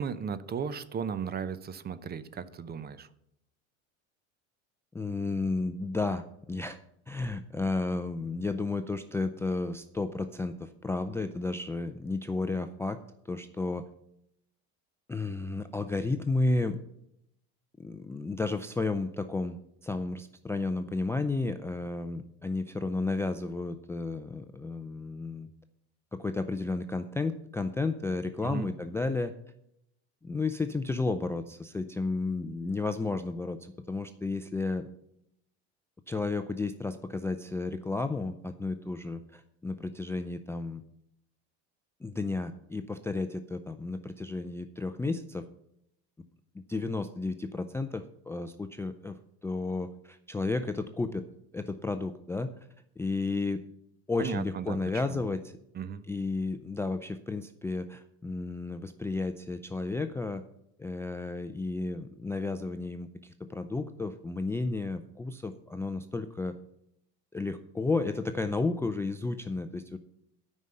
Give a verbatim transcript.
Мы на то, что нам нравится смотреть, как ты думаешь? М, да, я, э, я думаю, то, что это сто процентов правда. Это даже не теория, а факт. То, что м, алгоритмы, м, даже в своем таком самом распространенном понимании, эм, они все равно навязывают, э, эм, какой-то определенный контент контент, э, рекламу и Мгм. так далее. Ну и с этим тяжело бороться, с этим невозможно бороться, потому что если человеку десять раз показать, э, рекламу одну и ту же на протяжении, там, дня и повторять это, там, на протяжении трех месяцев, в девяноста девяти процентах, э, случаев, э, то человек этот купит, этот продукт, да. И очень Понятно, легко да, почему. навязывать. Мгм. И да, вообще, в принципе, м, восприятие человека, э, и навязывание ему каких-то продуктов, мнения, вкусов, оно настолько легко. Это такая наука уже изученная. То есть вот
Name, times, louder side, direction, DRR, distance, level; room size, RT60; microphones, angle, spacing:
voice 1, 0.0-3.1 28.4-28.7 54.2-54.8 55.1-55.2 55.7-56.0, right 6 dB, 30° right, 14 dB, 0.7 m, -35 dB
voice 2, 4.9-6.2 6.5-6.8 7.1-13.0 13.3-13.8 15.1-16.8 17.8-25.5 26.1-29.3 30.2-34.8 36.1-40.8 42.0-45.4 46.5-49.2 49.4-51.2 51.5-52.5 53.0-53.6 54.1-55.6 56.1-60.4 60.8-66.5 67.3-70.0, left 3 dB, 10° left, 9 dB, 0.4 m, -32 dB
9.4 x 5.5 x 7.7 m, 0.76 s
supercardioid pair, 115°, 35 cm